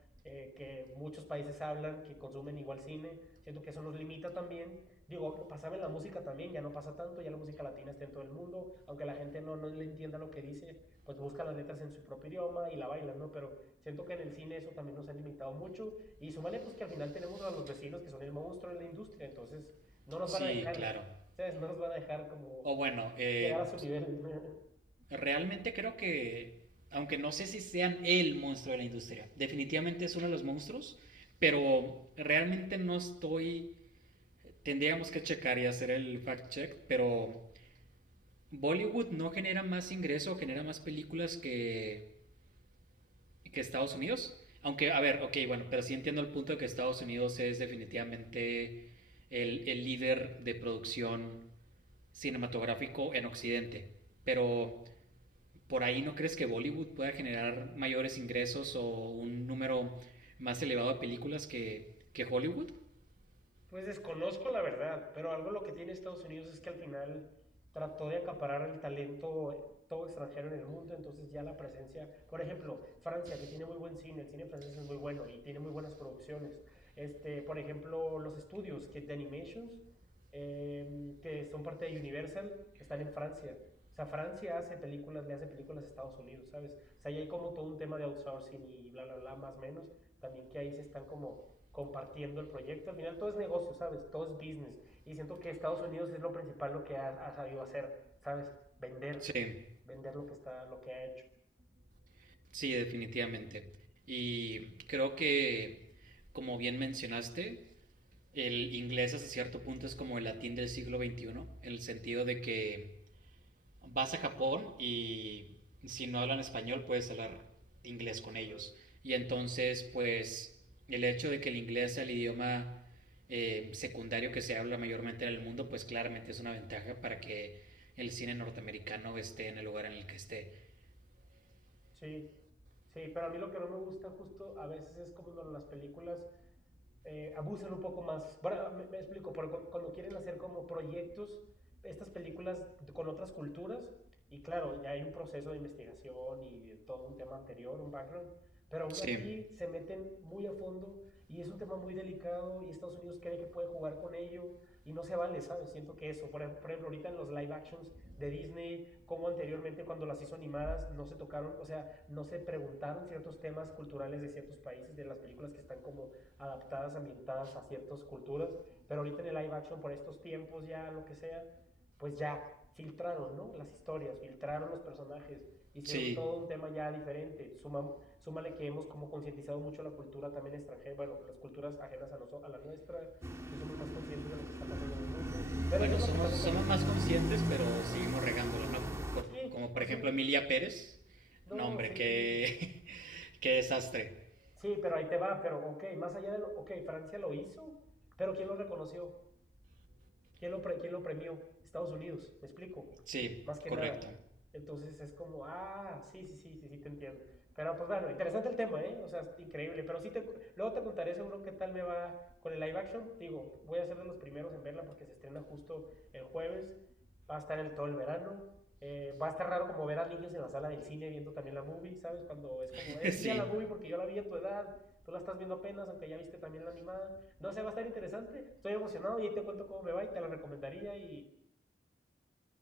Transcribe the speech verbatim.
eh, que muchos países hablan, que consumen igual cine. Siento que eso nos limita también. Digo, pasaba en la música también, ya no pasa tanto, ya la música latina está en todo el mundo, aunque la gente no, no le entienda lo que dice, pues busca las letras en su propio idioma y la bailan, ¿no? Pero siento que en el cine eso también nos ha limitado mucho, y súmale pues que al final tenemos a los vecinos que son el monstruo en la industria, entonces no nos van sí, a dejar, claro. ¿sabes? No nos van a dejar como o bueno, eh, llegar a su nivel. Realmente creo que, aunque no sé si sean el monstruo de la industria, definitivamente es uno de los monstruos, pero realmente no estoy... Tendríamos que checar y hacer el fact check, pero Bollywood no genera más ingreso, genera más películas que, que Estados Unidos. Aunque, a ver, ok, bueno, pero sí entiendo el punto de que Estados Unidos es definitivamente el, el líder de producción cinematográfico en Occidente. Pero, ¿por ahí no crees que Bollywood pueda generar mayores ingresos o un número más elevado de películas que, que Hollywood? Pues desconozco la verdad, pero algo lo que tiene Estados Unidos es que al final trató de acaparar el talento todo extranjero en el mundo, entonces ya la presencia, por ejemplo, Francia, que tiene muy buen cine, el cine francés es muy bueno y tiene muy buenas producciones. Este, por ejemplo, los estudios que de Animations, eh, que son parte de Universal, están en Francia. O sea, Francia hace películas, le hace películas a Estados Unidos, ¿sabes? O sea, ahí hay como todo un tema de outsourcing y bla, bla, bla, más o menos. También que ahí se están como compartiendo el proyecto. Al final todo es negocio, ¿sabes? Todo es business. Y siento que Estados Unidos es lo principal, lo que ha, ha sabido hacer, ¿sabes? Vender. Sí. Vender lo que está, lo que ha hecho. Sí, definitivamente. Y creo que, como bien mencionaste, el inglés hasta cierto punto es como el latín del siglo veintiuno, en el sentido de que vas a Japón y si no hablan español puedes hablar inglés con ellos. Y entonces, pues, el hecho de que el inglés sea el idioma eh, secundario que se habla mayormente en el mundo, pues claramente es una ventaja para que el cine norteamericano esté en el lugar en el que esté. Sí, sí, pero a mí lo que no me gusta justo a veces es como cuando las películas eh, abusan un poco más. Bueno, me, me explico, porque cuando quieren hacer como proyectos, estas películas con otras culturas, y claro, ya hay un proceso de investigación y todo un tema anterior, un background, pero aún así sí. se meten muy a fondo y es un tema muy delicado y Estados Unidos cree que puede jugar con ello y no se vale, ¿sabes? Siento que eso, por ejemplo, ahorita en los live actions de Disney, como anteriormente cuando las hizo animadas no se tocaron, o sea, no se preguntaron ciertos temas culturales de ciertos países, de las películas que están como adaptadas, ambientadas a ciertas culturas, pero ahorita en el live action por estos tiempos ya, lo que sea, pues ya filtraron, ¿no? Las historias, filtraron los personajes, hicieron sí. todo un tema ya diferente. Suma, súmale que hemos como concientizado mucho la cultura también extranjera, bueno, las culturas ajenas a, noso, a la nuestra, y somos más conscientes de lo que está pasando en el mundo. Pero bueno, somos, somos más conscientes, pero seguimos regándolo, ¿no? Por, sí, como por ejemplo Emilia Pérez, no, no hombre, sí. qué, qué desastre. Sí, pero ahí te va, pero ok, más allá de lo, ok, Francia lo hizo, pero ¿quién lo reconoció? ¿Quién lo, pre, quién lo premió? Estados Unidos, ¿me explico? Sí, más que correcto. Nada. Entonces es como, ah, sí, sí, sí, sí, sí, te entiendo. Pero pues bueno, interesante el tema, ¿eh? O sea, increíble. Pero sí, te, luego te contaré seguro qué tal me va con el live action. Digo, voy a ser de los primeros en verla porque se estrena justo el jueves. Va a estar en todo el verano. Eh, va a estar raro como ver a niños en la sala del cine viendo también la movie, ¿sabes? Cuando es como, es sí. la movie porque yo la vi a tu edad, tú la estás viendo apenas, aunque ya viste también la animada. No sé, va a estar interesante. Estoy emocionado y ahí te cuento cómo me va y te la recomendaría y...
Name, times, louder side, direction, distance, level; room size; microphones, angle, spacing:
voice 1, 0.2-3.2 3.5-4.8 5.1-10.7 11.1-13.5 13.9-15.9 16.2-19.6 20.1-20.9 21.4-22.7 23.4-24.6 63.7-67.2 67.7-69.6 69.9-76.5 76.8-79.7 80.3-82.6 82.9-83.6 84.0-86.7 87.0-89.9 90.2-91.4 91.7-94.7 95.1-97.9 98.2-98.5 98.8-99.3 99.9-101.1 118.3-118.6 132.0-132.2 132.9-136.2 137.0-141.4 141.8-143.9 144.3-148.3 148.7-151.0 151.3-154.5 154.9-157.9 158.2-158.8 159.1-166.1 166.4-168.6 168.9-171.5 172.0-172.4 172.8-175.4 175.7-177.9 178.2-183.1 183.5-185.4 185.7-186.6 189.3-189.5 189.8-190.1 191.5-192.3 194.6-197.7 198.2-199.1 200.4-201.4 201.7-202.8 203.5-204.0 204.5-207.2 207.6-212.2 212.4-215.8 216.1-216.7 217.3-218.4 218.8-224.7 225.1-227.1 227.4-231.2, equal, ahead, 5.1 m, -42 dB
voice 2, 20.3-21.0 22.6-23.6 25.1-26.5 26.9-33.6 34.6-37.4 38.5-42.0 43.5-44.3 44.6-48.8 49.3-51.4 52.2-53.9 54.3-54.8 55.7-60.1 60.4-61.9 62.1-62.7 99.2-99.6 102.5-103.7 104.1-105.7 106.3-107.6 108.3-112.9 113.8-115.5 115.8-117.4 117.8-118.7 119.0-120.5 120.9-122.8 123.3-127.5 128.0-130.5 149.0-149.2 158.1-158.2 175.8-176.2 185.8-190.9 191.5-194.1 203.1-203.4 203.7-204.1 222.7-223.4, right 2 dB, 50° right, 2.4 m, -36 dB
sound 1, 183.2-189.2, equal, 15° right, 2.7 m, -36 dB
27.0 x 21.5 x 6.8 m
head